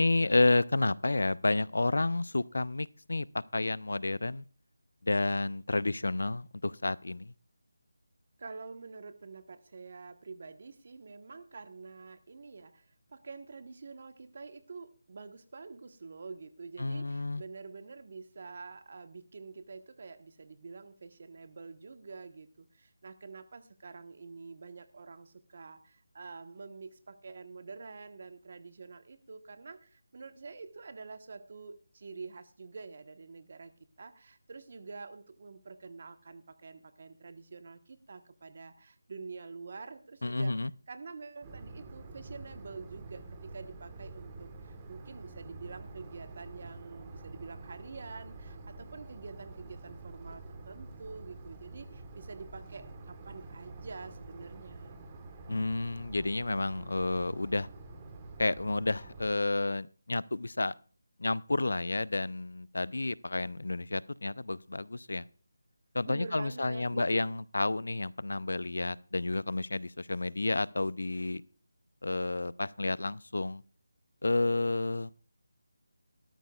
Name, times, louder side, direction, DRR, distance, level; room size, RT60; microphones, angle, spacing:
voice 1, 0.0-3.3 3.5-4.5 5.0-7.3 16.8-17.4 40.2-40.7 55.5-57.7 58.4-60.7 61.2-65.3 65.9-71.4 72.0-73.6 74.2-75.1, left 2 dB, 75° left, 21 dB, 0.5 m, -30 dB
voice 2, 8.4-33.7 34.0-40.5 40.9-55.0 66.0-67.2, right 4 dB, 45° right, 9 dB, 1.1 m, -47 dB
sound 1, 41.4-59.3, right 2 dB, 20° right, 1.3 m, -47 dB
17.5 x 13.0 x 2.4 m, 0.42 s
figure-of-eight pair, 170°, 0 cm